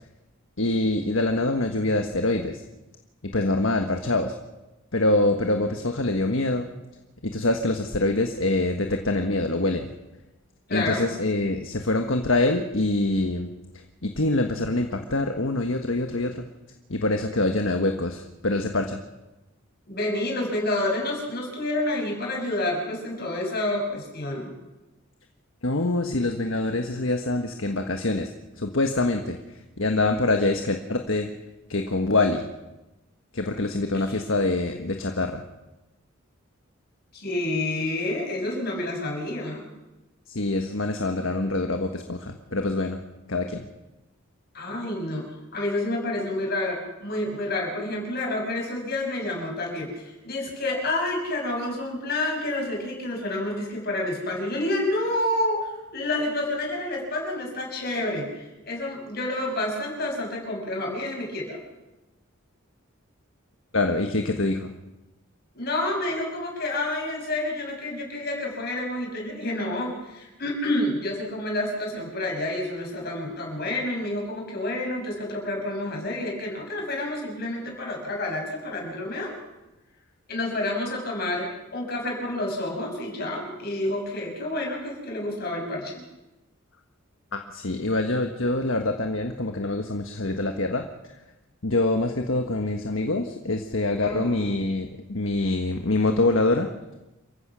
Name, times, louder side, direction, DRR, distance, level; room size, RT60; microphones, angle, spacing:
voice 1, 0.6-2.6 3.3-4.3 4.9-6.7 7.2-9.9 10.7-13.5 14.0-16.4 16.9-19.0 25.6-28.3 28.6-29.4 29.8-31.3 31.7-32.5 33.3-35.4 40.3-43.0 43.3-43.7 63.7-64.7 87.5-90.9 91.6-96.7, left 2 dB, 65° left, 5 dB, 1.5 m, -25 dB
voice 2, 10.7-11.1 19.9-24.5 33.9-34.2 37.1-39.7 44.5-45.3 45.5-61.6 65.5-79.3 80.3-86.0 94.0-94.4, left 1 dB, 50° left, 0 dB, 6.7 m, -29 dB
28.0 x 15.5 x 6.3 m, 1.0 s
head